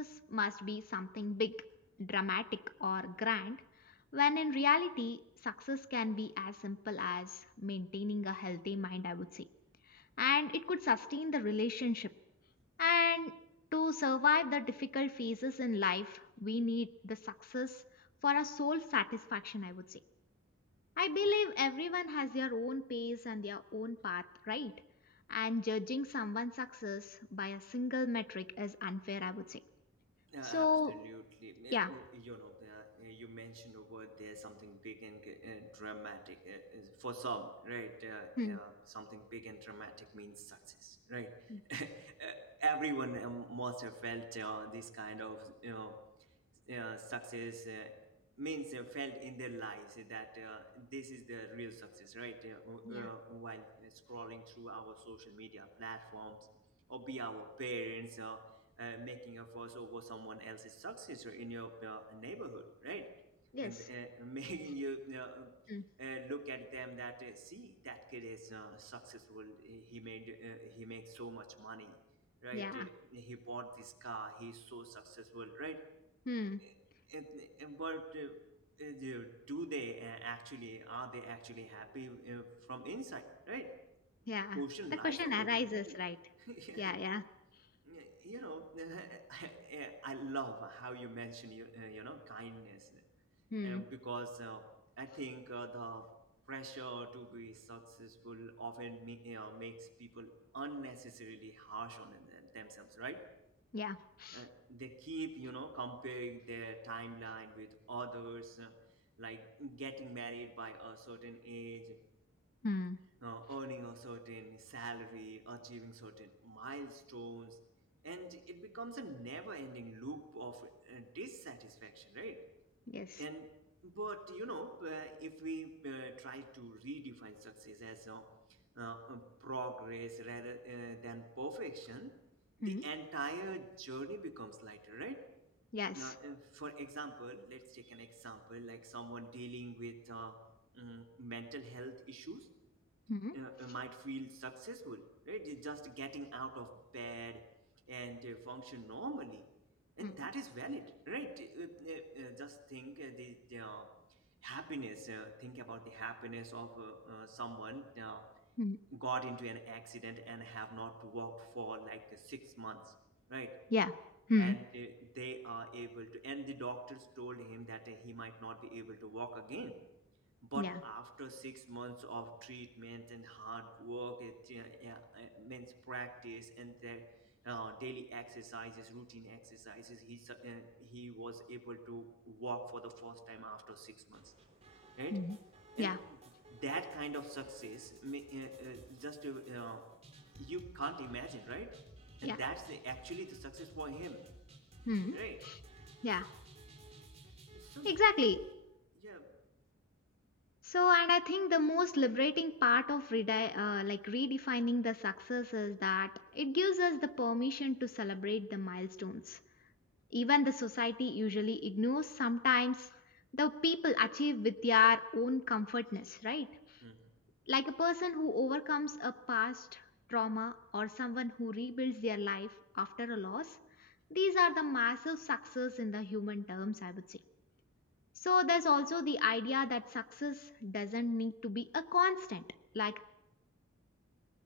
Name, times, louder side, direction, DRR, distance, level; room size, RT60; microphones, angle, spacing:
voice 1, 0.0-1.5 2.0-2.4 2.8-3.6 4.1-9.4 10.2-12.1 12.8-13.3 13.7-17.8 18.2-20.0 21.0-24.7 25.3-29.6 30.4-30.9 31.7-31.9 38.4-38.6 41.5-41.6 52.9-53.1 63.5-63.7 65.7-65.8 72.5-72.9 76.3-76.6 84.3-84.6 85.0-86.2 86.8-87.2 93.5-93.8 103.7-104.4 112.6-113.0 122.9-123.2 132.6-132.9 135.7-136.1 143.1-143.4 150.0-150.1 158.6-158.8 163.7-163.9 164.3-164.6 170.6-170.8 185.1-185.4 185.8-186.0 192.2-192.4 194.9-195.2 195.4-195.5 196.0-196.3 197.8-198.4 200.6-209.4 210.1-212.9 213.3-216.5 217.5-219.8 220.1-222.5 222.7-223.5 224.1-227.2 228.2-232.4 232.7-233.0, left 4 dB, 45° left, 13 dB, 1.0 m, -33 dB
voice 2, 30.3-41.3 41.7-45.9 46.7-47.9 48.4-56.4 56.9-58.4 58.8-63.1 63.6-65.5 66.0-71.9 72.4-75.8 76.6-76.7 77.1-78.4 78.8-83.7 84.5-86.0 86.4-86.9 87.8-93.0 93.6-94.6 95.0-96.1 96.5-103.2 104.3-108.7 109.2-112.0 113.2-117.6 118.0-122.4 123.1-123.5 123.8-128.2 128.7-132.1 132.6-135.2 135.9-140.3 140.7-142.5 143.3-147.4 147.9-149.4 150.0-153.9 154.4-158.2 158.9-162.9 163.3-163.5 164.4-169.7 170.5-177.0 177.4-184.3 184.9-185.2 185.8-185.9 186.5-189.8 190.4-191.7 192.2-194.2 195.1-195.4 197.5-197.9 198.9-199.3 216.8-217.1, right 3 dB, 85° right, 4 dB, 3.2 m, -45 dB
sound 1, 184.1-198.5, right 1 dB, 30° right, 3.6 m, -57 dB
22.0 x 19.5 x 8.5 m, 0.84 s
head